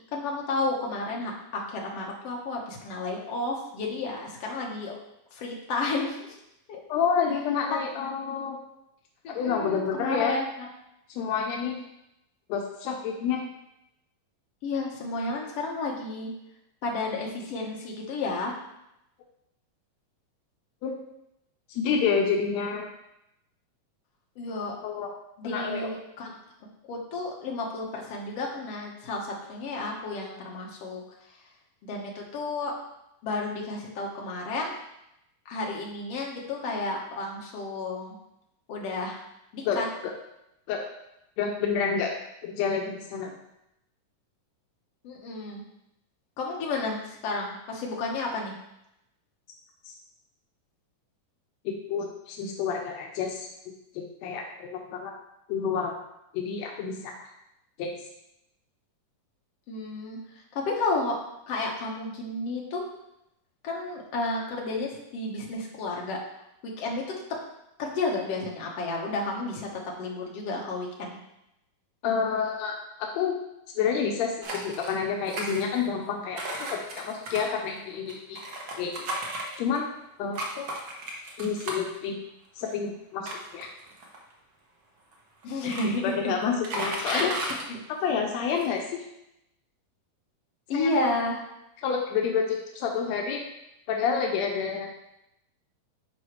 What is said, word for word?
Kan kamu tahu kemarin ha akhir Maret tuh aku habis kena layoff, jadi ya sekarang lagi free time. Oh, lagi kena layoff. Tapi emang Mhm, bener-bener kena ya, layoff. semuanya nih serba susah jadinya. Iya, semuanya kan sekarang lagi pada ada efisiensi gitu ya. Sedih deh jadinya. Ya, Kalau di kena layoff. kantorku tuh lima puluh persen juga kena, salah satunya ya aku yang termasuk. Dan itu tuh baru dikasih tahu kemarin, hari ininya gitu kayak langsung udah Gak, di-cut. gak, gak, udah beneran gak kerja lagi di sana. Mhm. Kamu gimana sekarang? Kesibukannya apa nih? Ikut bisnis keluarga aja sih, jadi kayak enak banget di luar, jadi aku bisa jadi Hmm, tapi kalau kayak kamu gini tuh kan eh, kerjanya di bisnis keluarga. Weekend itu tetap kerja gak biasanya? Apa ya? Udah kamu bisa tetap libur juga kalau weekend. Eh, aku sebenarnya bisa sih gitu, kapan aja kayak izinnya kan gampang kayak aku gak bisa masuk ya karena ini ini ini kayak gitu. Cuman eh, aku ini sih lebih sering masuknya daripada gak masuknya. Soalnya apa ya, sayang gak sih? Sayang Iya. kalau tiba-tiba tutup satu hari padahal lagi ada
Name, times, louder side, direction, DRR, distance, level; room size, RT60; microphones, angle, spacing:
voice 1, 0.1-5.0 5.3-6.4 6.7-6.8 7.7-7.8 9.2-10.7 14.6-16.3 16.8-18.6 24.4-24.8 25.4-26.3 26.9-31.0 31.8-32.7 33.2-34.7 35.5-38.1 38.7-39.2 39.5-39.9 45.0-45.6 46.4-48.5 59.7-60.2 60.5-61.2 61.5-62.9 63.6-66.2 66.6-67.0 67.8-71.2 85.4-86.3 87.0-87.8 90.7-91.4, left 3 dB, 60° left, -1 dB, 1.8 m, -31 dB
voice 2, 6.9-8.6 9.3-10.3 11.1-11.8 12.5-13.4 20.8-20.9 21.7-22.9 24.8-25.1 25.4-25.9 39.6-39.8 40.0-40.1 40.7-40.8 41.4-42.1 42.4-43.3 49.8-49.9 51.6-53.5 53.9-55.1 55.5-55.9 56.3-57.3 57.8-58.0 72.0-73.3 73.8-78.4 78.8-78.9 79.6-79.9 80.2-80.6 81.4-82.2 82.6-83.7 85.8-87.3 88.0-89.0 90.7-91.1 91.8-93.4 93.9-94.9, left 6 dB, 85° left, 1 dB, 1.5 m, -29 dB
sound 1, 74.4-74.9 75.3-76.0 76.4-79.9 80.3-82.0 82.6-82.7 83.3-84.3 85.1-85.2 85.4-86.1 86.4-87.6 88.1-88.2 88.5-88.8, right 1 dB, 90° right, 1.0 m, -34 dB
11.0 x 4.7 x 3.1 m, 0.85 s
omnidirectional pair, 4.0 m